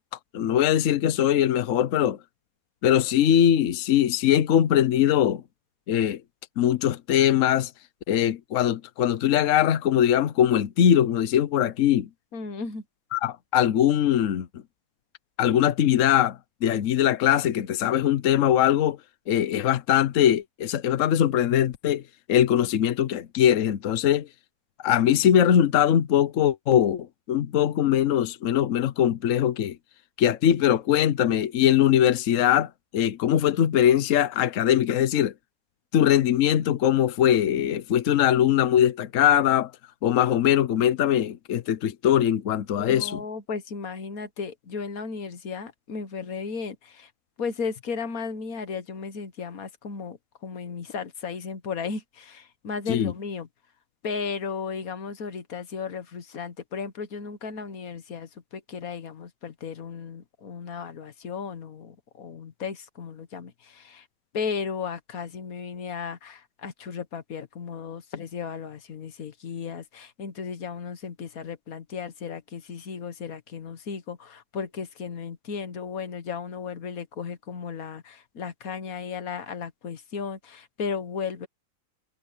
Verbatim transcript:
No voy a decir que soy el mejor, pero, pero sí, sí, sí he comprendido eh, muchos temas. Eh, cuando, cuando tú le agarras como digamos, como el tiro, como decimos por aquí, Mm. a algún, alguna actividad de allí de la clase que te sabes un tema o algo, eh, es bastante, es, es bastante sorprendente el conocimiento que adquieres. Entonces, a mí sí me ha resultado un poco, un poco menos, menos, menos complejo que, que a ti, pero cuéntame, y en la universidad, eh, ¿cómo fue tu experiencia académica? Es decir, tu rendimiento, ¿cómo fue? ¿Fuiste una alumna muy destacada o más o menos? Coméntame, este, tu historia en cuanto a eso. No, pues imagínate, yo en la universidad me fue re bien. Pues es que era más mi área, yo me sentía más como, como en mi salsa, dicen por ahí, más en lo Sí, mío. Pero digamos, ahorita ha sido re frustrante. Por ejemplo, yo nunca en la universidad supe que era, digamos, perder un, una evaluación o, o un test, como lo llame. Pero acá sí me vine a, a churrepapear como dos, tres evaluaciones seguidas. Entonces ya uno se empieza a replantear, ¿será que sí sigo? ¿Será que no sigo? Porque es que no entiendo. Bueno, ya uno vuelve, le coge como la, la caña ahí a la, a la cuestión, pero vuelve.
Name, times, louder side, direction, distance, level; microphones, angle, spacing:
voice 1, 0.3-2.2 2.8-5.4 5.9-6.2 6.6-7.7 8.1-12.1 13.1-14.5 15.4-19.0 19.3-22.0 22.3-24.3 24.8-29.8 30.2-35.3 35.9-39.7 40.0-43.2 52.9-53.1, left 10 dB, 65° left, 0.8 m, -21 dB
voice 2, 12.3-12.8 42.8-47.1 47.4-50.2 50.4-53.5 54.0-64.0 64.3-81.5, left 5 dB, 50° left, 1.5 m, -35 dB
omnidirectional pair, 2.2 m